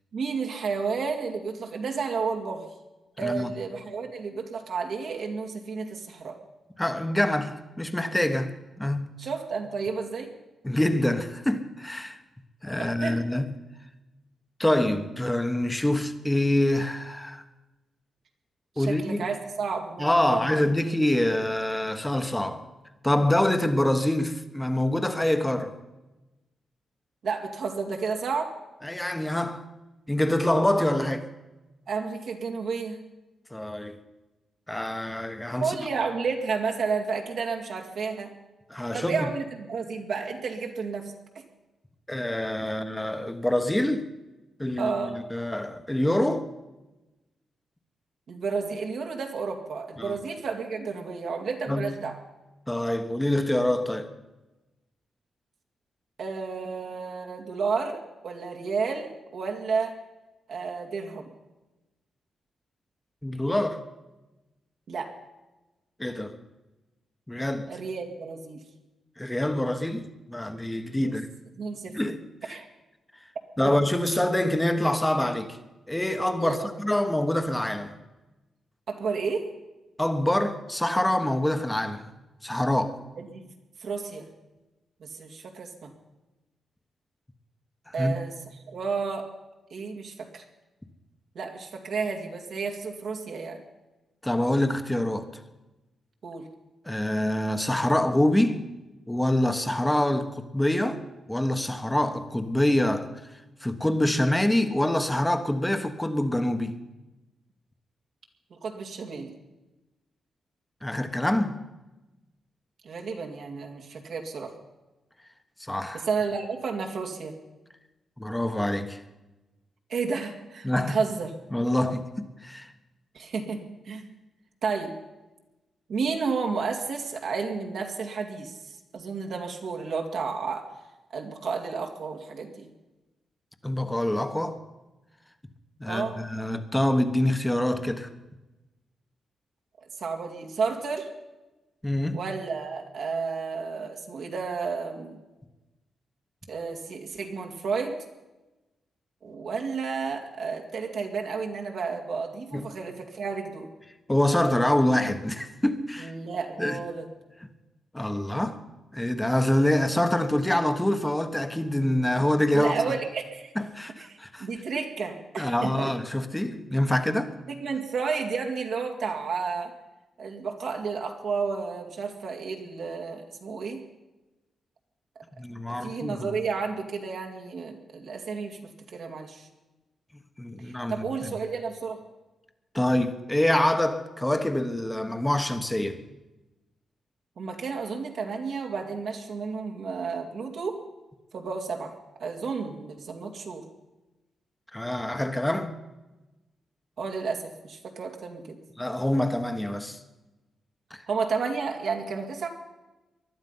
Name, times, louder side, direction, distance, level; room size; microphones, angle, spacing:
voice 1, 0.1-2.7 3.2-6.4 9.2-10.3 12.8-13.2 18.8-20.6 27.2-28.6 31.9-33.0 35.6-38.3 38.9-41.4 44.8-45.1 48.3-52.2 56.2-60.0 60.5-61.3 64.9-65.1 67.7-68.6 70.9-71.1 71.6-72.0 72.5-72.7 73.6-73.8 76.4-76.7 78.9-79.5 83.2-83.4 83.8-84.3 85.0-85.9 87.9-88.3 88.7-89.3 89.7-90.4 91.3-93.6 96.2-96.5 108.5-109.3 112.8-114.5 115.9-117.3 119.9-121.3 123.1-123.6 123.9-124.0 124.6-125.0 125.9-130.7 131.1-132.7 135.9-136.2 140.0-141.1 142.1-145.2 146.5-148.0 149.2-153.7 156.0-157.1 162.5-163.5 164.1-165.9 167.6-169.7 170.2-173.8 175.8-178.6 178.9-179.5 180.6-182.0 187.4-190.8 191.3-193.6 197.0-198.6 201.1-202.5, right 5 dB, 70° right, 2.3 m, -31 dB
voice 2, 3.2-3.5 6.8-9.1 10.6-12.2 12.6-13.5 14.6-17.4 18.8-19.2 20.0-22.7 23.0-25.8 28.8-29.6 30.1-31.3 33.5-34.0 34.7-35.7 38.7-39.3 42.1-44.1 44.6-46.5 50.0-50.2 51.7-51.9 52.7-54.1 63.2-63.8 66.0-66.3 67.3-67.7 69.2-71.3 71.9-72.2 72.5-72.6 73.6-75.6 75.9-77.9 80.0-82.1 82.4-83.0 87.9-88.2 94.2-95.3 96.8-98.6 99.1-101.0 101.3-103.1 103.6-106.7 110.8-111.6 115.6-116.1 118.2-119.0 120.6-121.0 121.5-122.7 133.6-134.6 135.8-138.1 141.8-142.2 152.5-152.7 154.1-156.1 156.6-156.8 157.9-158.6 158.9-162.7 163.5-164.5 165.4-167.3 175.4-176.3 180.4-181.3 182.7-186.0 194.7-195.8 198.8-200.0 200.9-201.0, left 1 dB, 10° left, 1.4 m, -26 dB
20.0 x 12.0 x 5.6 m
cardioid pair, 90°, 0 cm